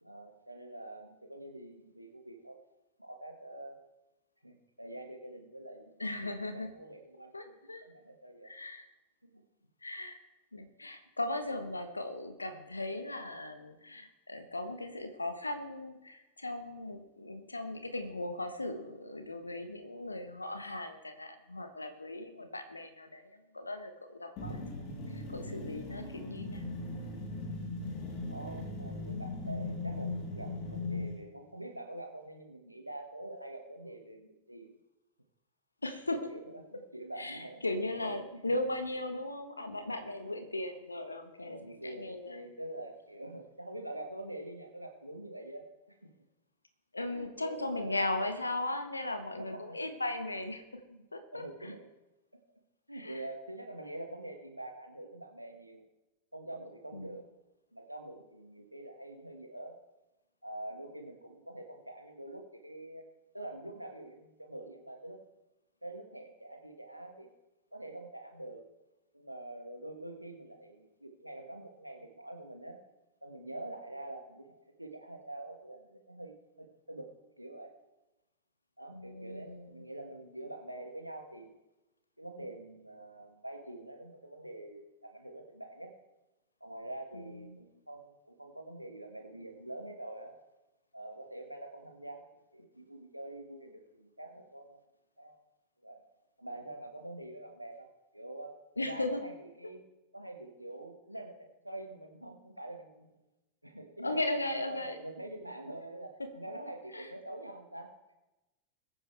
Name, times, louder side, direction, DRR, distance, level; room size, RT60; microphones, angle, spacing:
voice 1, 0.0-2.6 3.0-3.8 4.4-5.9 6.5-7.6 7.8-8.5 28.3-34.7 36.3-37.6 37.9-38.5 40.0-40.5 41.4-46.1 47.1-48.2 49.4-49.8 50.9-51.0 51.3-51.9 52.9-55.8 56.3-57.2 57.7-59.7 60.4-63.0 63.3-65.2 65.8-67.3 67.7-68.6 69.1-72.8 73.2-77.1 77.4-77.7 78.8-81.5 82.2-85.9 86.6-90.3 90.9-92.2 92.5-94.8 95.2-95.4 95.8-96.0 96.4-97.9 98.1-99.8 100.1-103.2 103.6-104.2 104.7-107.9, right 1 dB, 90° right, 3 dB, 1.7 m, -45 dB
voice 2, 6.0-6.7 7.3-7.8 8.4-8.9 9.8-10.2 10.5-24.6 25.1-26.7 35.8-36.3 37.2-42.4 46.9-50.8 51.1-51.7 52.9-53.2 56.9-57.2 78.9-79.8 87.1-87.6 98.8-99.2 104.0-105.0 106.9-107.1, left 2 dB, 80° left, 8 dB, 1.2 m, -37 dB
sound 1, 24.4-31.1, left 2 dB, 40° left, 3.4 m, -39 dB
21.0 x 9.8 x 3.4 m, 0.99 s
figure-of-eight pair, 90°, 0 cm